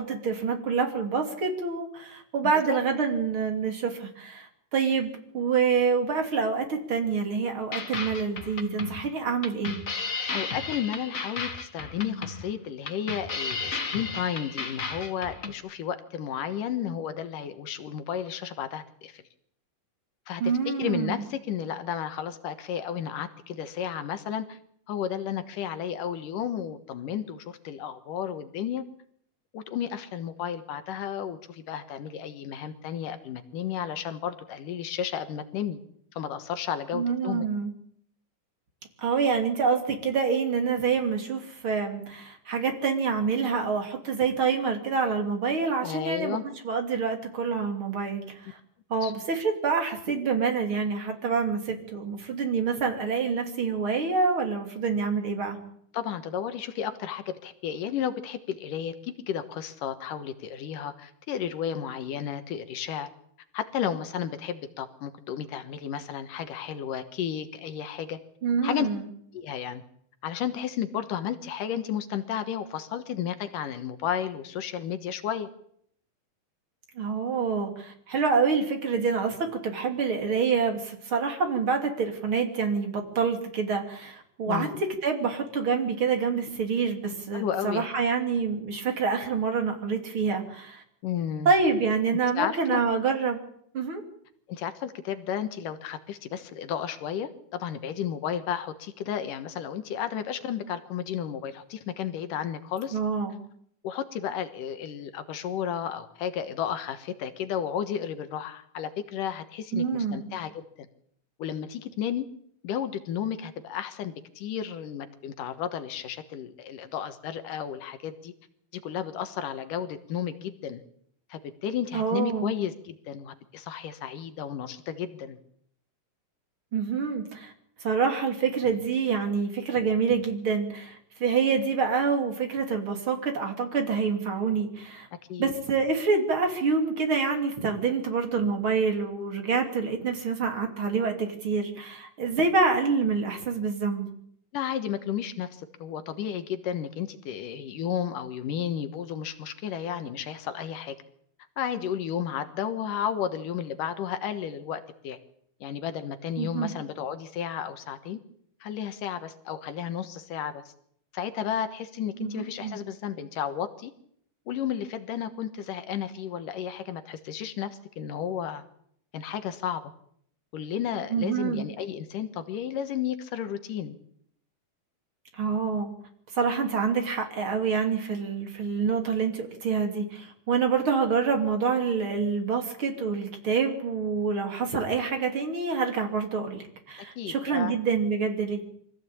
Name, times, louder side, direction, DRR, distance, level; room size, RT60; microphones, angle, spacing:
voice 1, 0.0-9.8 20.4-21.2 36.9-37.7 39.0-48.6 48.9-55.6 68.4-69.1 77.0-90.8 91.5-93.4 93.7-94.0 102.9-103.4 109.7-110.3 121.9-122.5 126.7-127.5 127.8-135.1 135.4-144.1 156.4-156.7 162.2-162.8 171.1-171.6 175.3-175.9 176.3-188.6, right 5 dB, 40° right, 4 dB, 3.6 m, -27 dB
sound 1, 7.7-15.5, left 4 dB, 40° left, 1.2 m, -34 dB
voice 2, 10.3-19.2 20.3-24.6 24.9-28.8 29.5-35.8 36.2-37.5 45.8-46.4 49.0-49.1 55.9-63.1 63.5-68.2 68.6-68.9 69.3-69.8 70.2-75.5 84.5-84.7 87.3-87.9 91.0-91.5 92.3-92.8 94.5-103.0 103.8-110.6 111.4-112.3 112.6-118.3 118.8-120.8 121.3-125.4 135.3-135.5 144.5-151.0 151.6-155.2 155.6-158.2 158.6-160.6 161.1-163.9 164.5-168.6 169.1-169.8 170.5-174.0 187.2-187.8, left 9 dB, 85° left, 10 dB, 2.9 m, -33 dB
24.5 x 16.0 x 8.5 m, 0.67 s
omnidirectional pair, 3.7 m